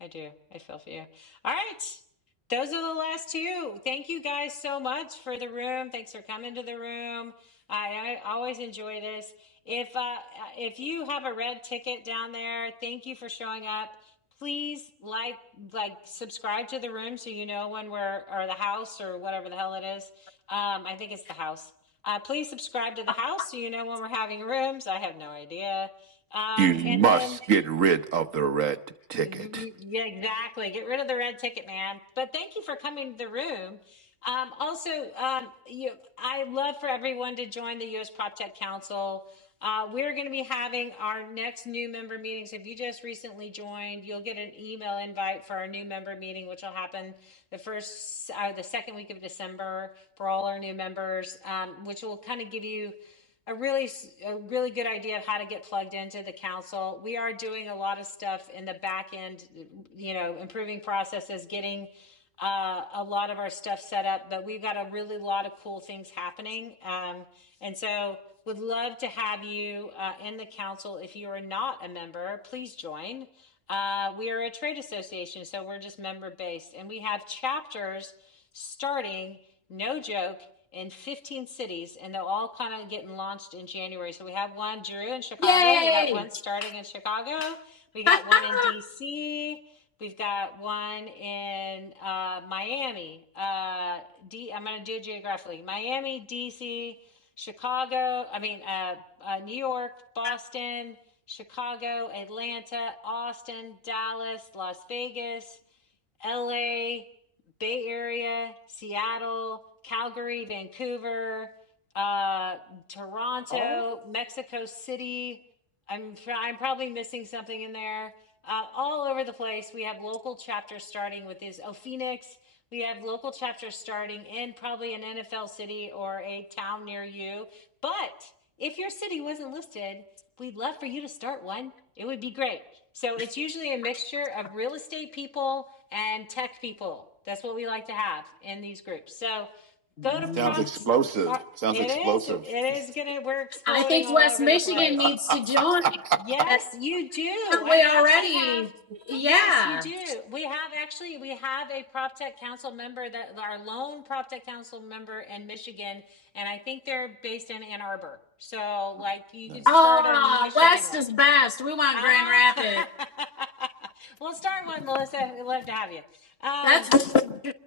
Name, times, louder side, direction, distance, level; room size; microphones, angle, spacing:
voice 1, 0.0-2.0 2.5-13.9 14.4-21.7 22.0-27.4 29.2-68.2 68.5-79.4 79.7-80.4 80.7-89.6 90.0-97.0 97.4-101.0 101.3-105.6 106.2-107.0 107.6-111.5 111.9-115.4 115.9-118.1 118.4-122.4 122.7-128.3 128.6-130.0 130.4-131.7 132.0-132.6 132.9-139.7 140.0-140.6 141.3-141.4 141.7-145.0 146.2-148.7 149.2-161.0 161.9-166.9, left 4 dB, 80° left, 2.1 m, -33 dB
voice 2, 26.6-28.8 29.1-29.7 140.4-141.3 141.6-142.4 145.0-146.2 148.9-149.2 159.5-159.6, right 7 dB, 85° right, 1.6 m, -25 dB
voice 3, 85.4-86.2 86.6-86.7 88.1-88.7 100.2-100.4 113.5-113.8 140.0-140.5 143.7-145.8 146.5-146.6 147.5-148.7 149.1-149.9 159.7-162.8 166.6-167.5, left 4 dB, 55° left, 1.4 m, -21 dB
28.0 x 22.0 x 5.8 m
omnidirectional pair, 1.3 m